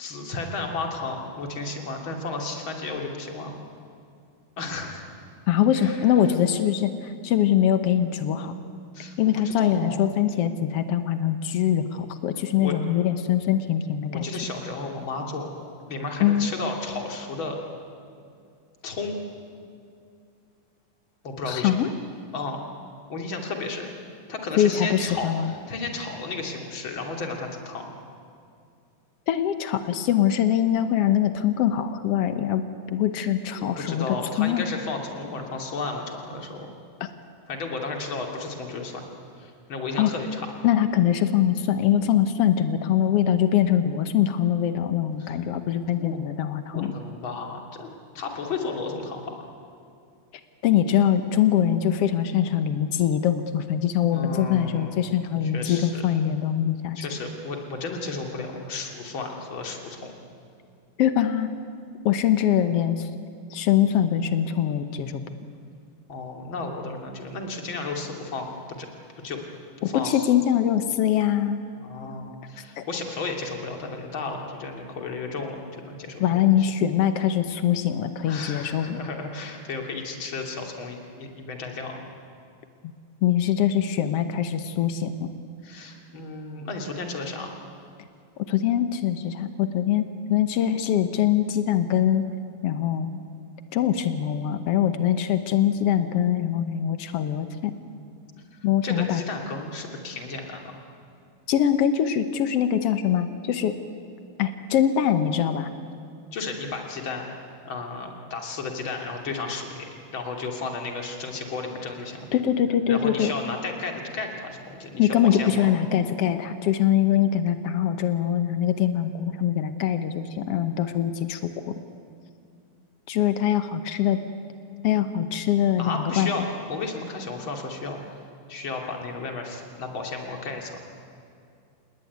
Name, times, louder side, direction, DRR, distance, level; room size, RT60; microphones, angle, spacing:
voice 1, 0.0-3.6 4.6-5.1 5.7-6.0 8.9-9.2 9.4-10.1 12.6-12.7 14.1-15.5 15.9-17.6 18.8-19.1 21.2-21.8 22.3-22.6 23.1-23.9 24.3-27.9 33.5-36.7 37.5-39.0 39.4-40.5 45.2-45.4 46.0-46.2 46.7-49.5 54.1-55.2 55.4-56.1 56.9-60.1 66.1-68.9 69.2-69.4 69.8-70.3 71.8-76.4 78.2-82.0 85.6-87.5 98.5-100.8 106.3-107.3 107.6-112.3 112.9-115.7 125.8-128.0 128.5-130.8, left 3 dB, 35° left, 2 dB, 3.2 m, -33 dB
voice 2, 5.5-8.5 9.2-14.2 16.2-16.5 21.5-21.9 24.6-25.5 29.3-32.6 32.9-34.1 34.4-34.6 37.0-37.1 40.0-40.1 40.6-46.9 50.6-57.0 61.0-61.5 62.0-63.1 63.5-65.2 69.9-71.6 72.8-72.9 76.2-79.0 83.2-85.3 88.5-92.2 92.6-93.1 93.7-97.7 98.6-99.2 101.5-103.8 104.4-105.7 112.3-113.3 114.9-121.8 123.1-124.2 124.8-126.5, left 10 dB, 90° left, 9 dB, 1.3 m, -23 dB
29.0 x 20.0 x 9.5 m, 2.4 s
omnidirectional pair, 4.2 m